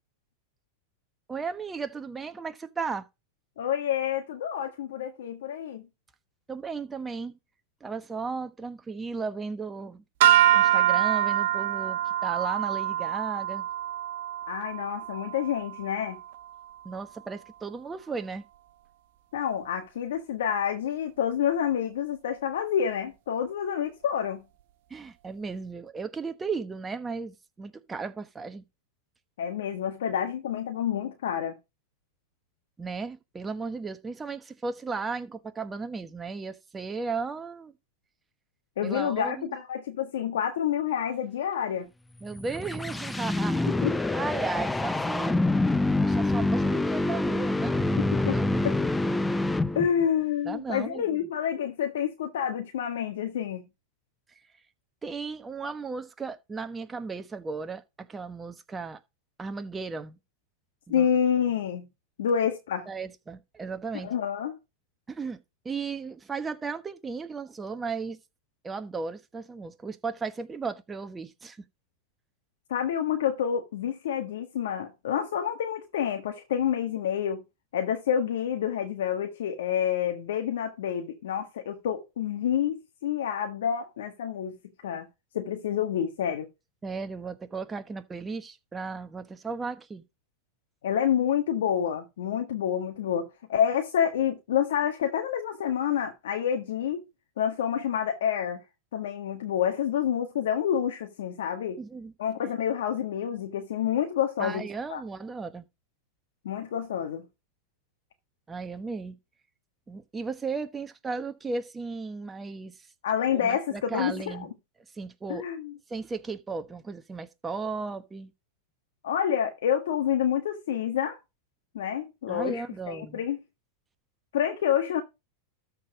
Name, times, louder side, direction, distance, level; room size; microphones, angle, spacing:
voice 1, 1.3-3.1 6.5-7.4 7.8-10.0 10.5-13.7 16.8-18.4 24.9-28.6 32.8-37.7 38.8-39.5 42.2-43.7 44.1-45.5 46.0-47.8 48.1-48.7 50.4-51.0 55.0-59.0 59.4-60.2 60.9-61.1 62.9-64.1 65.1-68.2 68.6-71.6 86.8-90.0 101.8-102.1 104.4-105.6 108.5-109.2 109.9-112.7 113.3-114.5 114.9-115.4 115.9-118.3 122.3-123.2, right 4 dB, 15° right, 1.1 m, -35 dB
voice 2, 3.6-5.8 14.5-16.2 19.3-24.4 29.4-31.6 38.8-41.9 43.8-43.9 48.1-48.8 49.7-53.6 60.9-61.9 62.2-62.9 64.0-64.6 72.7-77.4 77.7-84.6 84.8-85.1 85.3-86.5 90.8-97.0 97.4-98.6 98.9-101.8 102.2-104.6 104.9-105.0 106.4-107.2 113.0-114.4 115.3-115.8 119.0-121.2 121.7-123.4 124.3-125.0, left 9 dB, 80° left, 1.5 m, -28 dB
sound 1, 10.2-16.6, right 12 dB, 65° right, 1.0 m, -25 dB
sound 2, 42.2-50.0, left 2 dB, 10° left, 0.5 m, -26 dB
13.0 x 4.4 x 4.9 m
hypercardioid pair, 110°, 0 cm